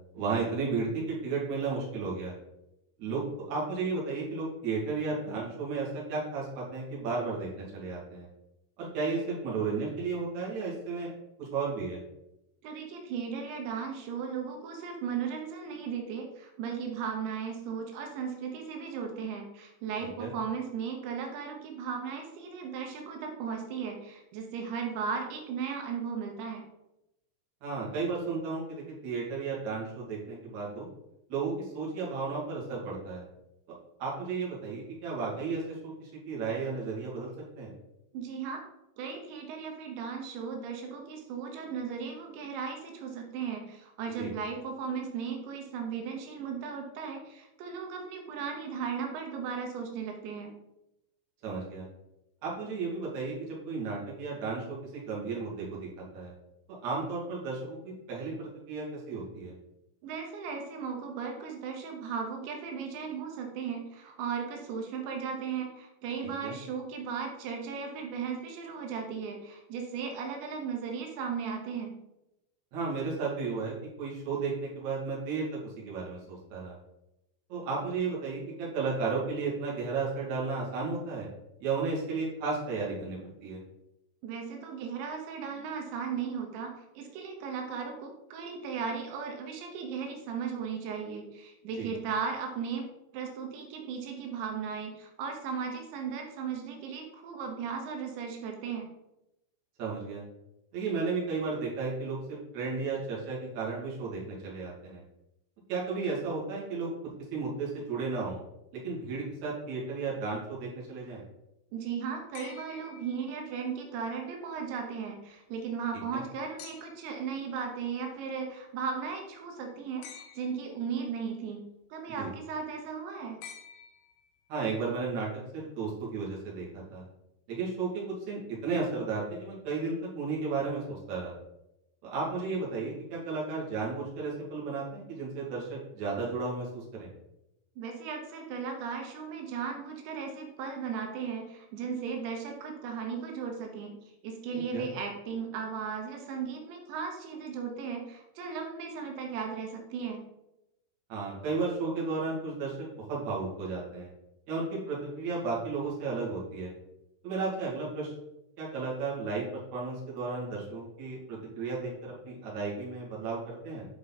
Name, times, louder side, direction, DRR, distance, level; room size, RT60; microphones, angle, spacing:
voice 1, 0.1-2.3 3.0-3.2 3.5-8.3 8.8-11.1 11.4-12.0 20.0-20.3 27.6-30.9 31.3-33.2 34.0-37.3 37.6-37.7 44.2-44.3 51.4-51.9 52.4-56.3 56.7-59.5 66.4-66.5 72.7-76.8 77.5-81.3 81.6-83.6 91.8-91.9 99.8-100.2 100.7-105.0 105.7-106.9 107.3-108.4 108.7-111.2 116.1-116.2 122.2-122.3 124.5-125.3 125.5-127.0 127.5-131.3 132.0-137.1 144.7-144.8 151.1-154.1 154.5-156.7 157.2-158.1 158.6-163.9, right 4 dB, 50° right, -5 dB, 3.0 m, -34 dB
voice 2, 12.6-26.6 38.1-38.6 39.0-50.5 60.0-72.0 84.2-92.9 93.1-98.9 111.7-121.6 121.9-123.4 137.8-150.2, right 6 dB, 85° right, 3 dB, 3.3 m, -36 dB
sound 1, 112.4-113.7 116.6-117.2 120.0-120.8 123.4-124.5 126.0-126.1, left 8 dB, 80° left, 2.9 m, -49 dB
8.5 x 5.1 x 4.0 m, 0.89 s
omnidirectional pair, 5.0 m